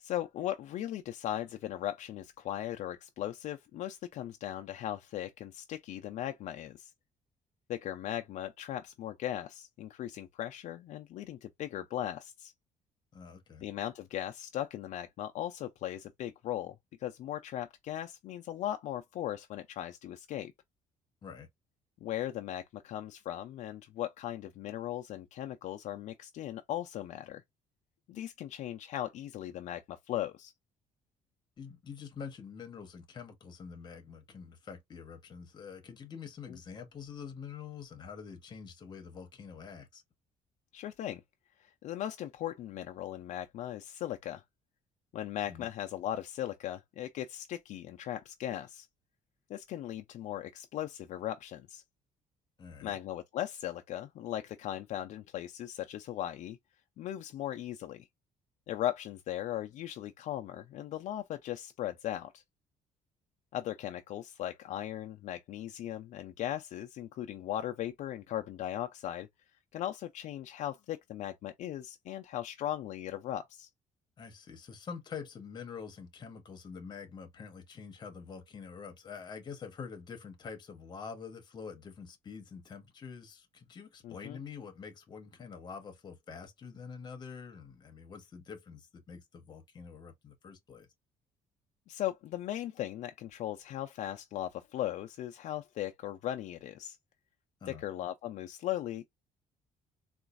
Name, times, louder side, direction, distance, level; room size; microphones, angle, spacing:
voice 1, 0.0-6.9 7.7-12.5 13.6-20.5 22.0-27.4 28.1-30.5 40.7-41.2 41.6-44.4 45.1-48.9 49.5-51.8 52.8-56.6 57.0-58.1 58.7-62.4 63.5-69.3 69.7-73.7 84.0-84.4 91.9-97.0 97.7-99.0, left 12 dB, 60° left, 0.4 m, -38 dB
voice 2, 13.1-13.6 21.2-21.5 31.6-40.0 45.5-45.7 52.6-53.0 74.2-90.9 97.6-97.8, left 6 dB, 30° left, 0.9 m, -46 dB
3.9 x 2.4 x 2.4 m
cardioid pair, 155°, 14 cm